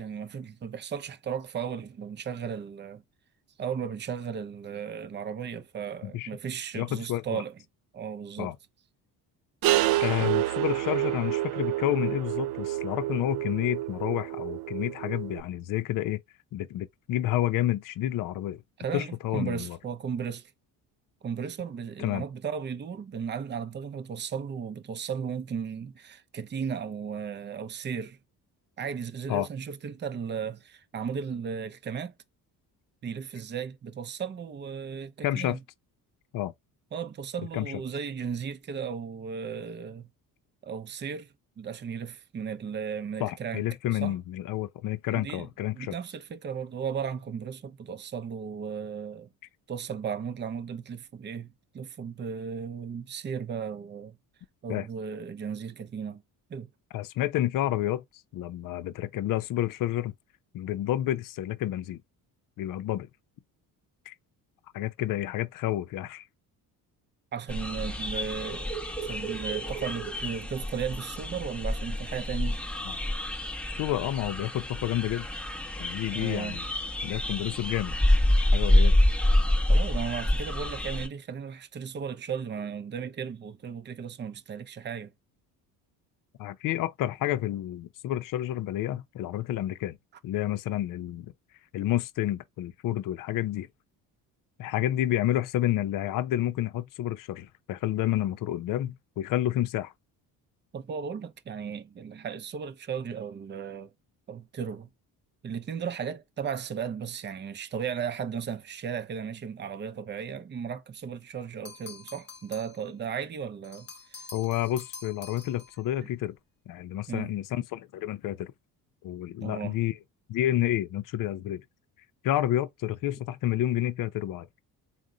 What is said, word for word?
يعني ما في- ما بيحصلش احتراق في أول ما بنشغل ال- أول ما بنشغل ال- العربية، مفيش، فمفيش بياخد اكزوست شوية طالع. وقت. اه اه. بالظبط. آه، السوبر تشارجر انا مش فاكر بيتكون من ايه بالظبط، بس اللي اعرفه ان هو كميه مراوح او كميه حاجات ب- يعني زي كده ايه، بت- بتجيب هواء جامد شديد للعربيه تمام، وبتشفط هواء من كومبريسور، بره. هو كومبريسور. كومبريسور بي- تمام. المناط بتاعه بيدور بن- على على الضغط. انت بتوصل له بتوصل له ممكن كتينة او او سير عادي، زي زي اه. مثلا شفت انت ال- عمود ال- الكمات بيلف ازاي، بتوصل له آه، كام كتينة. شافت. اه. اه بتوصل الكام له شافت. زي جنزير كده او آه، او سير عشان يلف من ال من صح، الكرانك، بيلف من صح. من الاول من الكرانك، اه دي الكرانك دي نفس شافت. الفكرة برضه، هو عبارة عن كومبريسور بتوصل له آه، بتوصل بعمود، العمود ده بتلفه بإيه؟ بتلفه ب- بسير بقى أو فاهم. أو جنزير كتينة كده. أنا سمعت ان في عربيات لما بتركب لها سوبر تشارجر بتضبط استهلاك البنزين، بيبقى دبل. حاجات كده ايه، حاجات تخوف يعني. عشان ال- عشان الطاقة اللي بت- بتدخل يعني في السوبر، ولا عشان في حاجة تاني؟ السوبر اه، ما هو بياخد طاقه جامده جدا. يعني دي دي اه يعني ده كومبريسور جامد، مش حاجه قليله. خلاص، أنا عشان كده بقول لك يعني إيه اللي يخليني أروح أشتري سوبر تشارج، ما أنا قدامي تربو، والتربو كده كده أصلا ما بيستهلكش حاجة. في اكتر حاجه في السوبر تشارجر بلاقيها العربيات الامريكان، اللي هي مثلا ال- الموستنج والفورد والحاجات دي. الحاجات دي بيعملوا حساب ان اللي هيعدل ممكن يحط سوبر تشارجر، فيخلوا دايما الموتور قدام ويخلوا فيه مساحه. طب هو بقول لك يعني الح- السوبر تشارج او ال- او التيربو، الاتنين دول حاجات تبع السباقات بس، يعني مش طبيعي الاقي حد مثلا في الشارع كده ماشي بعربيه طبيعيه مركب سوبر تشارج او تيربو، صح؟ ده ط- ده عادي ولا؟ هو بص، في العربيات الاقتصاديه في تربو، يعني اللي مثلا مم. النيسان صني تقريبا فيها تربو. لا اه دي دي ان ايه ناتشورال اسبريتد. في عربيات رخيصه تحت مليون جنيه فيها تربو عادي.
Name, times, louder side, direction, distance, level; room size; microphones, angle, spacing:
voice 1, 0.0-3.0 3.6-7.5 7.9-8.5 10.2-10.3 18.8-20.5 21.2-28.2 28.8-32.1 33.0-35.6 36.9-40.1 40.6-43.7 44.0-44.1 45.1-45.5 45.8-49.3 49.7-54.2 54.6-56.2 56.5-56.7 67.3-72.6 76.1-76.6 79.7-85.1 100.7-103.9 104.3-104.9 105.4-114.2 116.0-116.1 117.1-117.3 119.4-119.8, right 7 dB, 30° right, 0.6 m, -35 dB
voice 2, 6.7-7.4 8.4-8.6 10.0-16.2 16.5-18.6 18.9-19.8 22.0-22.2 29.3-29.5 35.2-35.6 36.3-36.5 37.5-37.8 43.2-45.9 54.7-54.9 56.9-58.0 58.3-60.1 60.5-62.0 62.6-63.1 64.1-64.2 64.7-66.2 72.8-72.9 73.8-75.3 75.8-76.6 77.0-78.0 78.4-79.0 86.4-90.0 90.2-91.3 91.7-93.7 94.6-99.9 114.3-116.4 116.7-118.5 119.0-119.9 120.3-121.6 122.2-124.5, left 13 dB, 60° left, 0.5 m, -29 dB
sound 1, 9.6-15.4, right 16 dB, 70° right, 0.5 m, -29 dB
sound 2, 67.5-81.1, left 1 dB, 5° left, 0.7 m, -27 dB
sound 3, 111.6-112.9 113.6-115.8, left 4 dB, 30° left, 0.9 m, -46 dB
3.7 x 2.2 x 3.8 m
cardioid pair, 100°, 38 cm